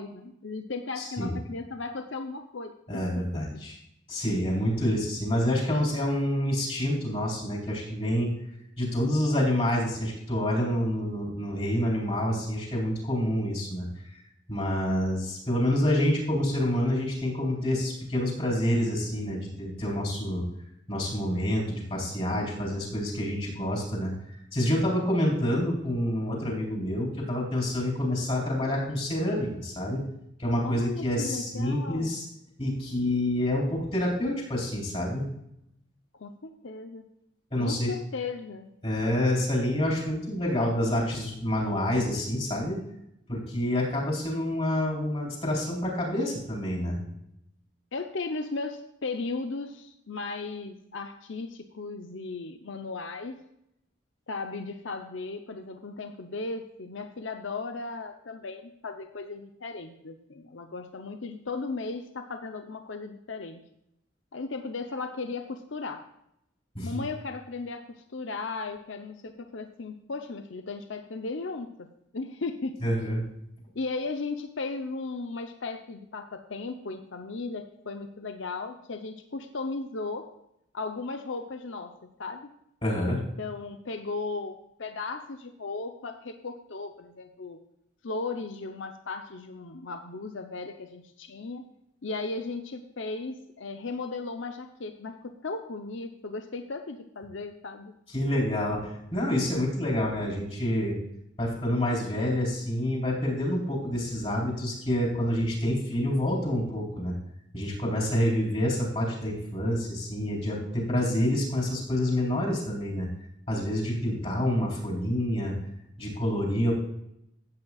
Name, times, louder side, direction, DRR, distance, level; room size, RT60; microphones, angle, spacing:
voice 1, 0.0-3.0 3.3-3.4 25.1-25.5 30.6-32.2 36.2-37.1 37.5-38.7 47.9-53.4 54.3-63.6 64.3-66.1 66.8-72.8 73.7-80.3 80.7-82.5 83.4-87.6 88.0-91.7 92.0-97.9, left 3 dB, 75° left, 7 dB, 0.8 m, -36 dB
voice 2, 1.0-1.3 2.9-3.8 4.1-8.3 8.8-14.2 14.5-20.5 20.9-24.1 24.5-30.0 30.4-32.3 32.6-35.3 37.5-37.9 38.8-42.8 43.3-47.0 66.7-67.0 72.8-73.2 82.8-83.2 98.1-101.0 101.4-107.2 107.5-113.1 113.5-115.6 116.0-116.7, left 1 dB, 30° left, -2 dB, 4.2 m, -27 dB
14.5 x 8.9 x 2.4 m, 0.77 s
head